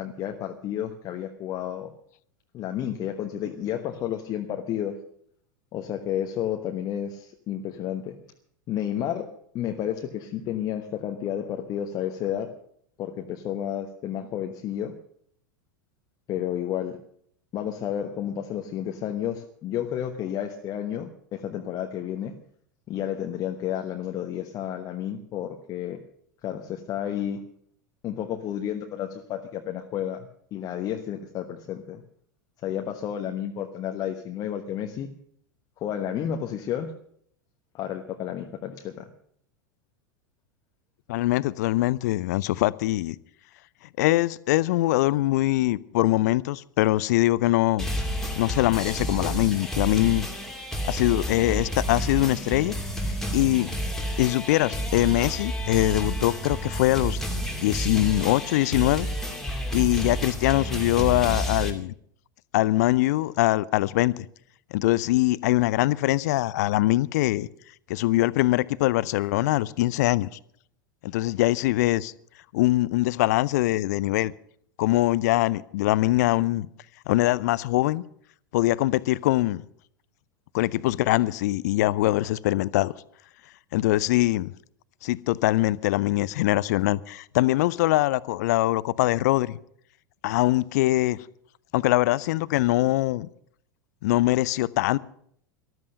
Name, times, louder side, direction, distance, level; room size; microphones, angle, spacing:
voice 1, 0.0-1.9 2.5-4.9 5.7-8.2 8.7-9.3 9.5-12.5 13.0-14.9 16.3-17.0 17.5-22.3 22.9-26.0 26.4-27.4 28.0-32.0 32.6-35.1 35.8-36.9 37.7-39.1, left 10 dB, 35° left, 1.1 m, -31 dB
voice 2, 41.1-43.2 44.0-47.9 48.4-50.3 50.9-52.8 53.3-53.7 54.2-57.2 57.6-59.1 59.7-61.9 62.5-64.2 64.7-67.5 67.9-70.3 71.0-72.1 72.5-74.3 74.8-76.7 77.1-78.0 78.5-79.6 80.5-82.9 83.7-84.5 85.0-89.6 90.2-91.2 91.7-93.3 94.0-95.0, left 17 dB, 55° left, 0.6 m, -23 dB
sound 1, 47.8-61.7, equal, 5° left, 2.6 m, -30 dB
14.0 x 12.5 x 6.6 m
figure-of-eight pair, 85°, 11 cm